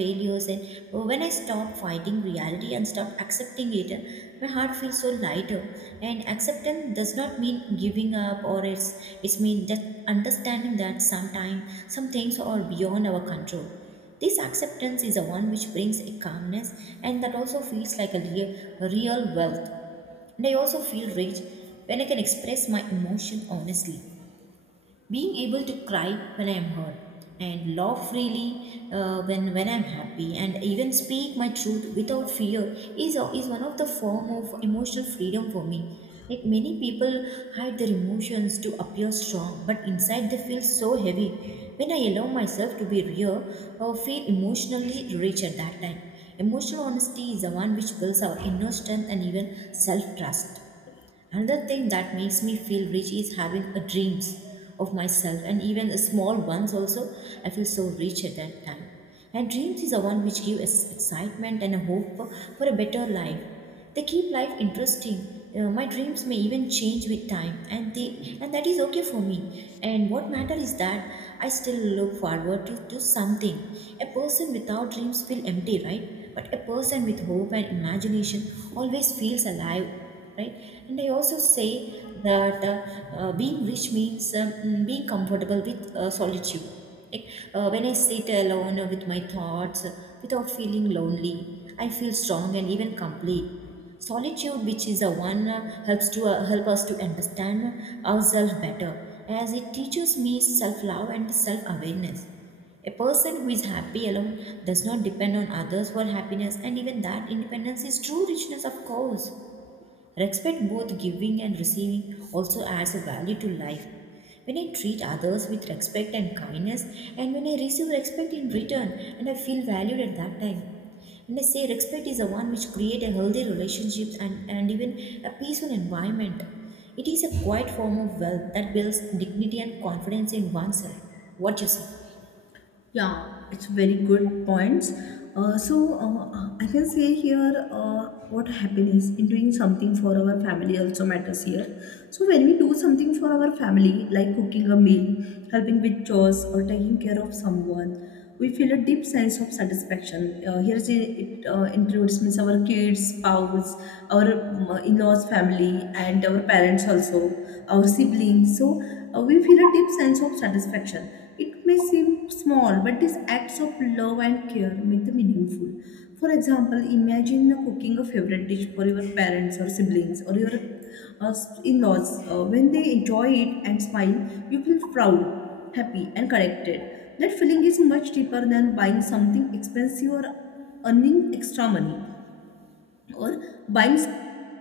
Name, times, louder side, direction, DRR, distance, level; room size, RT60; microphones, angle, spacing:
voice 1, 0.0-13.7 14.2-19.6 20.4-21.4 21.9-24.1 25.1-27.0 27.4-35.9 36.3-50.5 51.3-58.9 59.3-63.4 63.9-76.1 76.4-79.9 80.4-86.7 87.1-91.5 91.8-93.5 94.0-99.0 99.3-102.2 102.8-109.3 110.2-113.8 114.2-120.7 121.0-126.5 127.0-131.0 131.4-131.8 159.6-159.7, right 4 dB, 20° right, 10 dB, 0.6 m, -27 dB
voice 2, 132.9-148.0 148.4-161.1 161.4-165.7 166.2-175.3 175.7-176.9 177.2-180.4 180.8-182.0 183.1-184.1, left 8 dB, 40° left, 14 dB, 0.5 m, -22 dB
16.5 x 6.3 x 4.9 m, 2.7 s
cardioid pair, 90°, 30 cm